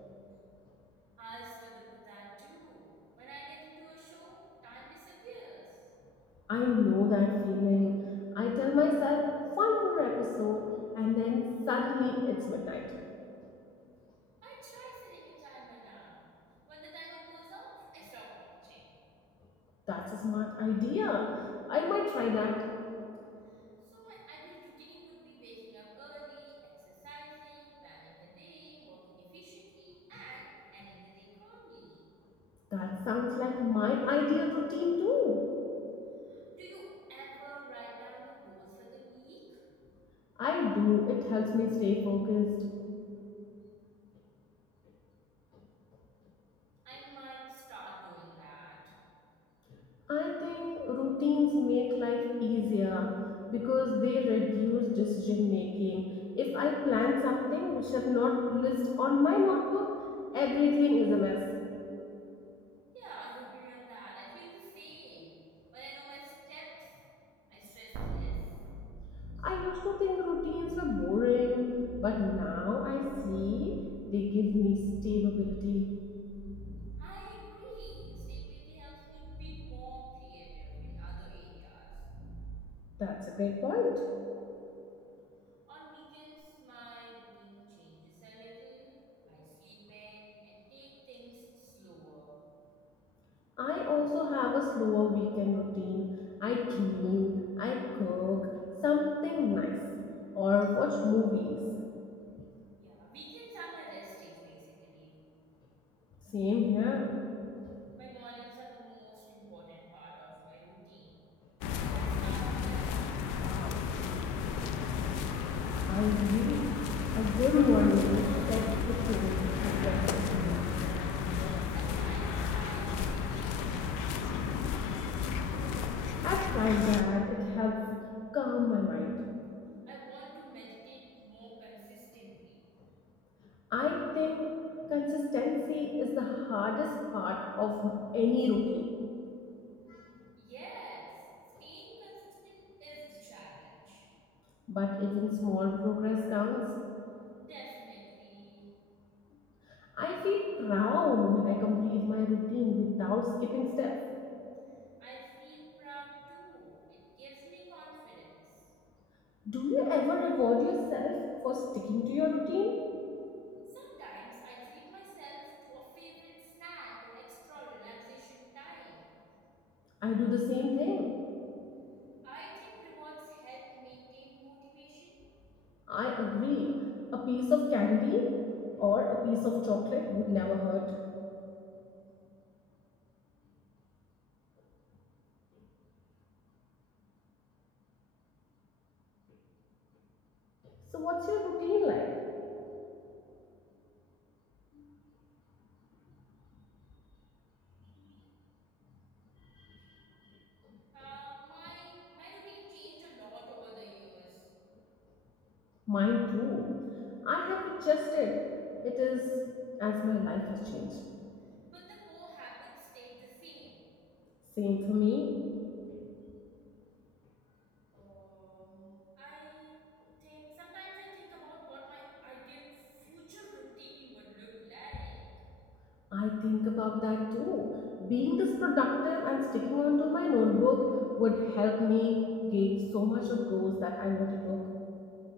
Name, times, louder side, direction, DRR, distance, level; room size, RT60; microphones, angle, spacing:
voice 1, 1.2-5.9 13.8-13.9 14.4-16.2 16.7-19.0 23.4-32.0 36.3-39.6 46.8-48.9 62.9-65.4 65.7-66.9 67.5-68.5 69.3-69.6 77.0-82.1 85.7-89.0 89.3-92.3 102.8-105.2 108.0-111.2 111.8-114.9 121.7-124.5 129.9-132.5 140.4-141.1 141.6-144.1 147.3-148.7 154.7-158.6 163.7-169.0 172.2-175.2 197.8-198.1 199.8-199.9 200.9-204.5 211.7-213.8 217.9-219.7 220.2-222.7 223.0-225.2, right 2 dB, 70° right, -6 dB, 1.5 m, -50 dB
voice 2, 6.5-12.9 19.9-22.7 32.7-35.5 40.4-42.6 50.1-53.2 53.5-60.0 60.3-61.4 69.4-75.9 83.0-84.1 93.6-98.5 98.8-99.9 100.3-101.6 106.3-107.2 115.9-116.7 117.2-120.6 126.2-128.0 128.3-129.3 133.7-134.6 134.9-138.9 139.9-140.1 144.7-146.8 149.7-154.0 159.5-162.9 170.0-171.2 175.9-178.4 178.8-181.0 190.9-192.2 194.7-194.8 199.5-199.8 200.2-200.4 205.9-206.7 207.2-208.4 208.8-209.4 209.8-211.0 214.6-215.5 226.1-234.7, left 5 dB, 40° left, 3 dB, 0.6 m, -30 dB
sound 1, 67.9-83.2 86.4-86.5, right 3 dB, 90° right, 1.1 m, -44 dB
sound 2, 111.6-127.0, left 6 dB, 85° left, 0.5 m, -33 dB
6.0 x 5.4 x 6.3 m, 2.8 s
cardioid pair, 110°, 11 cm